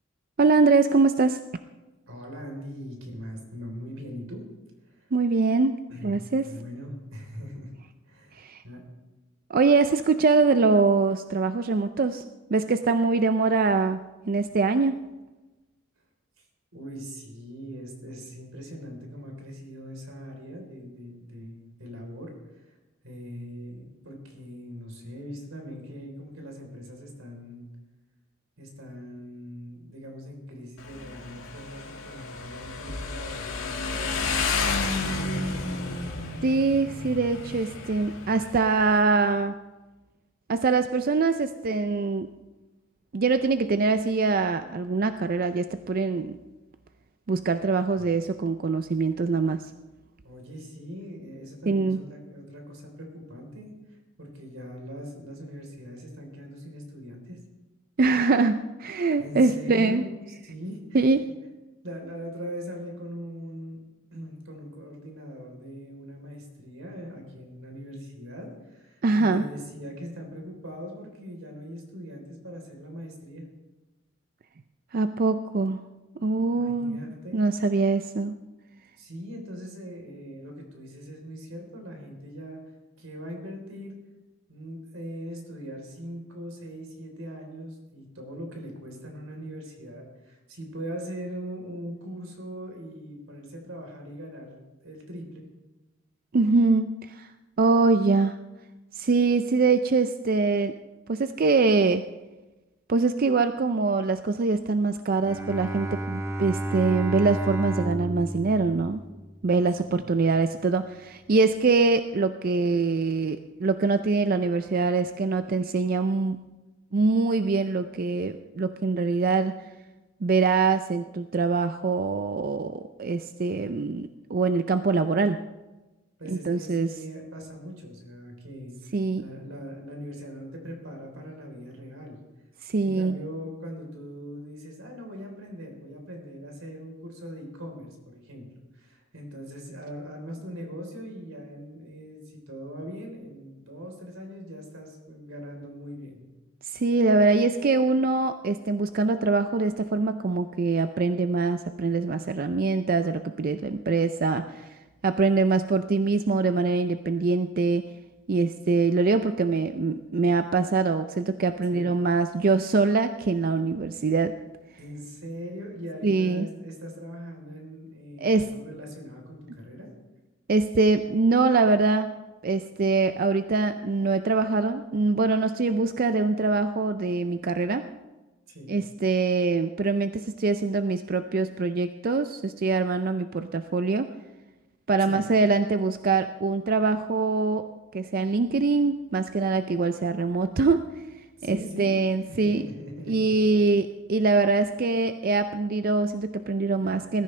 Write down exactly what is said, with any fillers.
Hola Andrés, ¿cómo estás? Hola Andy, ¿qué más? No, muy bien, ¿y tú? Muy bien, Qué gracias. bueno. Ah, Oye, ¿has escuchado de los trabajos remotos? ¿Ves que está muy de moda en este año? Uy, sí, es, es impresionante cómo ha crecido esa área de, de- de- de labor, eh, porque, no sé, he visto también que como que las empresas están, están, digamos, en crisis de no, no ofertan como ese puesto laboral remoto a la gente. Sí, sí, de hecho, este, hasta, hasta las personas, este, ya no tienen que tener así a- alguna carrera, ya te pueden buscar trabajos de eso con conocimientos nada más. Oye, sí, e- eso también es Sin, otra, otra cosa preocupante, porque ya las, las universidades se están quedando sin estudiantes. ¿En serio? este, Sí. sí. La, la otra vez hablé con un, con un coordinador de una maestría aquí en una universidad y me Ajá. decía que están preocupados porque ya no hay estudiantes para hacer la maestría. ¿A poco? Oh, Imagínate. no sabía eso. Sí, entonces eh, eh, lo que tú dices es muy cierto. La gente ya que va a invertir mm, en estudiar cinco, seis, siete años y todo lo que le cuesta en una universidad, si puede hacer un, un curso y ponerse a trabajar y ganar el triple. Ujú. Oh, ya. Sí, sí, de hecho, este, pues es que, pues es que igual como las cosas ya están más caras, pues la gente, este, ve las formas de ganar más dinero, ¿no? Ve las Sí, oportunidades y todo. Y es que lo que, lo que no tiene la universidad es que no te enseña mu- muy bien lo que, lo que en realidad verás en tu trabajo, este, mm, o en el campo laboral. pues es que sí Entonces, pasa mucho, o sea que la, sí, la la universidad no te prepara para la vida real. En sí, cambio, cuando tú dices, ah, no, voy a aprender, voy a aprender a hacer un curso de e-commerce, por ejemplo. Entonces, ar- armas tu negocio y ya, en, eh, si todo va bien, en dos, tres años ya estás ganando muy bien. sí, la verdad, y es que uno, este, buscando trabajo de esta forma como que aprende más, aprendes más herramientas de lo que pide la empresa, aprende más por ti mismo de manera independiente, y este, lo digo porque me, me ha pasado, siento que he aprendido Sí. más yo sola que en la universidad. ¿En serio? ¿Y ahorita est- Sí, estás trabajando en, en es, algo relacionado con tu carrera? Este, no, la verdad, este, ahorita no he trabajado. Mm, Bueno, no estoy en busca de un trabajo de mi carrera. Sí. Este, pero mientras estoy haciendo mis propios proyectos, estoy armando mi portafolio para más Sí. adelante buscar un trabajo que sea en LinkedIn, más que nada que igual sea remoto. Sí, sí. Este, sí. Y, y la verdad es que he aprendido, siento que he aprendido más que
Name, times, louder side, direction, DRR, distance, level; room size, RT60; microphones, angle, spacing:
voice 1, 0.4-1.4 5.1-6.5 8.4-8.6 9.5-12.2 12.5-14.0 14.3-14.9 36.4-39.5 40.5-42.3 43.1-46.4 47.3-49.7 51.7-52.0 58.0-60.0 60.9-61.3 69.0-69.4 74.9-75.8 76.2-77.0 77.3-78.4 96.3-97.3 97.6-98.4 98.9-100.8 101.1-102.0 102.9-109.0 109.4-116.4 116.9-119.5 120.2-125.4 126.3-126.9 128.9-129.2 132.6-133.2 146.6-154.8 155.0-157.8 158.3-164.3 166.0-166.5 168.2-168.5 170.5-172.1 172.4-177.9 178.7-184.1 184.9-187.7 187.9-190.9 191.4-192.6 193.1-197.2, right 3 dB, 45° right, 10 dB, 0.4 m, -23 dB
voice 2, 2.1-4.4 5.0-5.1 5.9-6.1 6.4-7.7 8.1-8.9 16.7-22.6 23.0-27.7 28.6-34.9 48.0-48.1 50.2-53.7 54.2-57.4 59.2-60.1 60.4-61.3 61.8-63.8 64.1-73.5 76.5-77.4 79.0-82.6 83.0-83.9 84.5-95.4 109.7-110.1 126.2-128.7 129.2-132.2 132.8-138.5 138.7-146.2 161.7-161.9 164.8-169.9 178.5-178.7 185.0-185.2 191.4-193.3 196.8-197.0, equal, 85° right, 2 dB, 3.8 m, -40 dB
Motorcycle, 30.8-39.0, left 3 dB, 80° left, 2.1 m, -31 dB
Bowed string instrument, 105.2-109.6, right 1 dB, 15° right, 1.0 m, -32 dB
21.0 x 14.0 x 3.3 m, 1.1 s
head